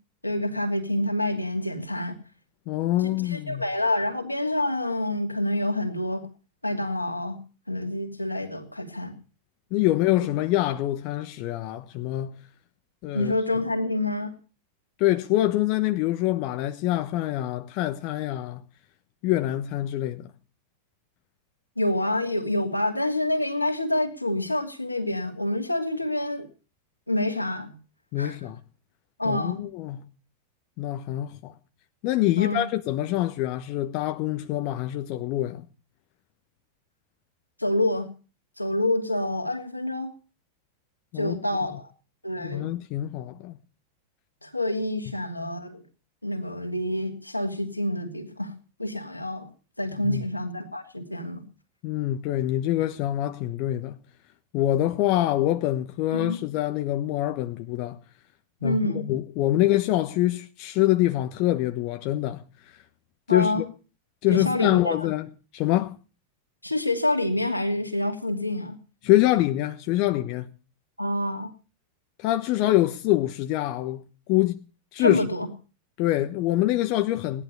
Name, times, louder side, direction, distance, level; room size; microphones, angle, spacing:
voice 1, 0.2-2.2 3.0-6.3 6.6-7.4 7.7-9.1 13.1-14.3 21.8-26.5 27.1-27.7 28.2-28.5 29.2-29.6 32.4-32.6 37.6-38.1 38.6-40.1 41.2-41.9 42.2-42.7 44.4-45.8 46.2-48.5 48.8-49.5 49.8-51.4 56.1-56.4 58.6-59.2 63.3-63.6 64.3-65.1 66.6-68.8 71.0-71.5 75.0-75.5, left 1 dB, 85° left, 2.6 m, -27 dB
voice 2, 2.7-3.7 9.7-12.4 13.0-13.3 15.0-18.6 19.2-20.3 28.1-28.6 29.2-30.1 30.8-31.5 32.0-35.7 41.1-41.4 42.4-43.6 50.0-50.2 51.8-54.0 54.5-58.0 58.6-62.8 63.3-63.7 64.2-65.3 65.5-65.9 69.0-70.5 72.2-74.6 74.9-75.2 76.0-77.4, left 15 dB, 45° left, 1.1 m, -25 dB
18.0 x 11.0 x 6.9 m
figure-of-eight pair, 90°, 0 cm